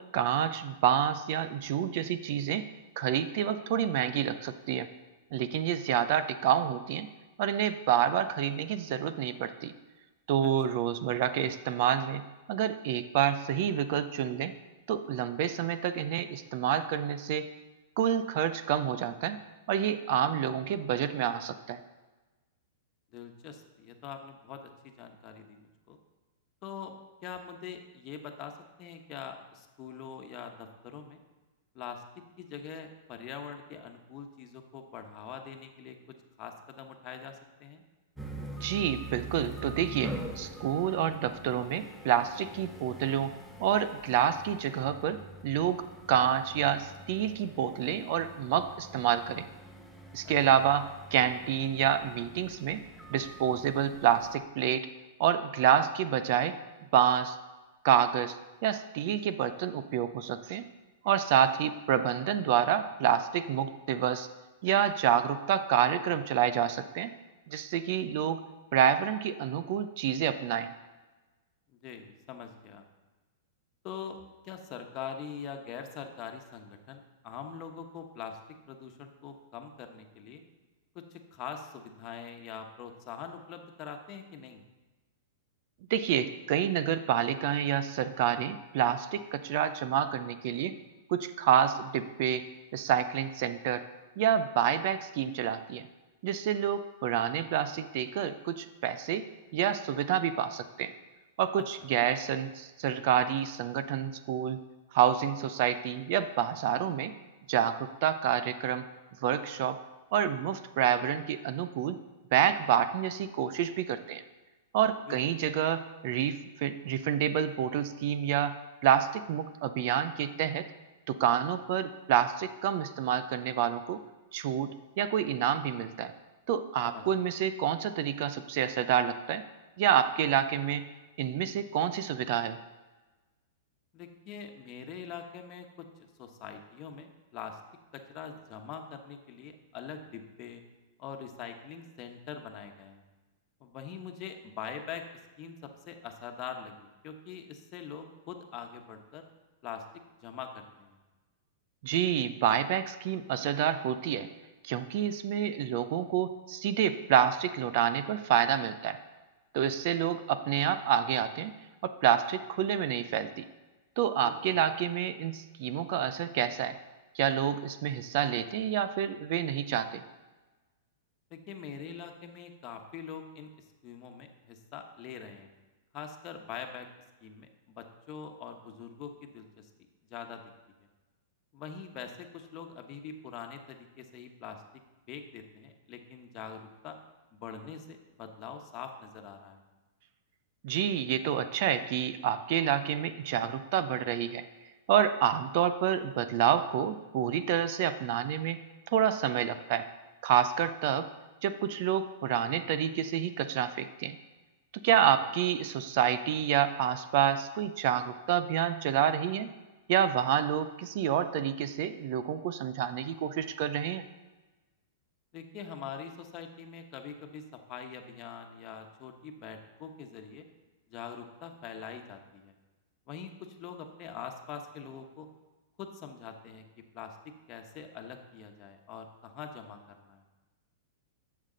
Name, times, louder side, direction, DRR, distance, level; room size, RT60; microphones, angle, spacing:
voice 1, 0.0-2.7 3.0-4.9 5.3-7.1 7.4-9.7 10.3-14.5 14.9-17.5 18.0-19.4 19.7-21.8 38.6-43.3 43.6-45.8 46.1-49.5 50.1-52.8 53.1-54.9 55.2-56.6 56.9-57.4 57.8-60.7 61.0-64.3 64.6-67.1 67.5-68.4 68.7-70.7 85.9-90.7 91.1-92.4 92.7-93.8 94.2-95.8 96.2-99.2 99.5-100.9 101.4-104.6 104.9-107.1 107.5-108.8 109.2-109.8 110.1-112.0 112.3-114.2 114.7-118.6 118.8-120.6 121.1-124.0 124.3-124.7 125.0-126.1 126.5-129.4 129.8-130.8 131.2-132.6 151.8-154.3 154.6-159.0 159.5-161.5 161.8-163.4 164.0-166.7 167.1-170.0 190.6-194.4 194.9-198.6 198.9-199.8 200.2-201.1 201.4-204.2 204.8-209.5 209.9-214.0, right 10 dB, 55° right, 13 dB, 0.5 m, -28 dB
voice 2, 10.4-10.8 23.1-26.0 26.6-26.9 27.2-31.2 31.7-32.0 32.4-36.0 36.4-37.8 50.2-50.3 71.7-72.8 73.8-74.2 74.4-78.4 78.7-80.4 80.9-84.6 115.1-115.2 126.8-127.0 133.9-137.6 137.9-140.6 141.0-143.0 143.6-145.0 145.4-149.2 149.6-149.8 150.2-151.0 164.2-164.6 171.3-173.5 173.8-175.5 175.9-176.9 177.2-179.7 180.1-180.4 181.5-184.6 185.1-187.0 187.3-189.6 204.9-205.2 215.3-220.4 220.9-222.5 223.1-225.3 225.8-226.6 226.9-227.2 227.5-230.2, left 7 dB, 40° left, 5 dB, 1.1 m, -43 dB
sound 1, 38.2-54.4, right 1 dB, ahead, 0.9 m, -45 dB
11.5 x 6.6 x 3.9 m, 1.2 s
hypercardioid pair, 130°, 0 cm